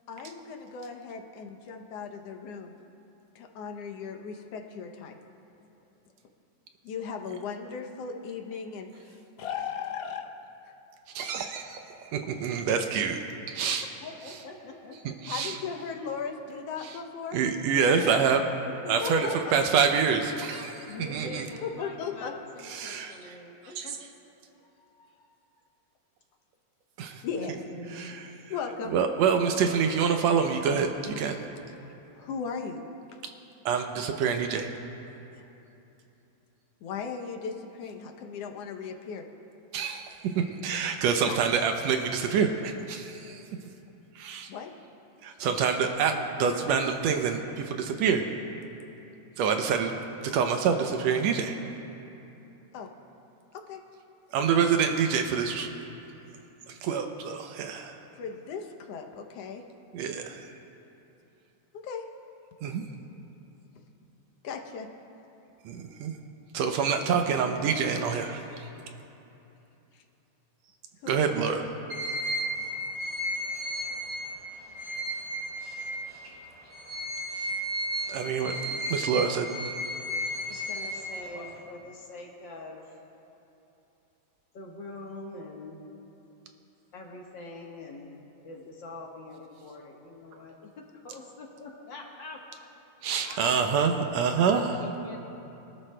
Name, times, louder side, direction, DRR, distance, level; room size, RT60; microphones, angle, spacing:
voice 1, 0.1-2.8 3.3-5.2 6.8-10.3 10.6-10.7 15.3-17.4 19.0-19.4 21.6-22.3 27.2-27.5 28.5-28.9 32.2-32.8 36.8-39.2 41.2-41.4 44.5-44.7 52.7-52.9 53.7-53.8 58.2-59.6 61.7-62.0 64.4-64.9 71.0-71.5 73.3-73.9, left 6 dB, 70° left, 3 dB, 1.6 m, -37 dB
voice 2, 11.1-13.2 13.5-13.8 15.2-15.6 16.8-16.9 17.3-18.4 18.9-21.5 22.7-23.1 23.8-23.9 27.0-27.2 28.0-28.1 28.9-31.4 33.6-34.7 39.7-43.4 44.2-44.5 45.2-48.3 49.4-49.9 50.2-51.6 54.3-55.7 56.7-58.0 59.9-60.4 62.6-62.8 65.6-66.1 66.5-68.4 71.1-71.7 78.1-79.5 93.0-94.7, right 6 dB, 75° right, 5 dB, 1.7 m, -26 dB
voice 3, 13.8-15.3 15.6-15.7 18.0-18.2 18.6-19.5 20.9-24.0 24.7-25.3 27.3-28.2 66.7-68.3 80.5-83.0 84.5-85.8 86.9-92.4 93.2-93.6 94.4-95.2, left 2 dB, 55° left, -1 dB, 1.4 m, -44 dB
sound 1, 71.9-76.3 76.7-81.6, equal, 40° right, 4.1 m, -34 dB
24.5 x 12.5 x 2.2 m, 2.9 s
omnidirectional pair, 3.4 m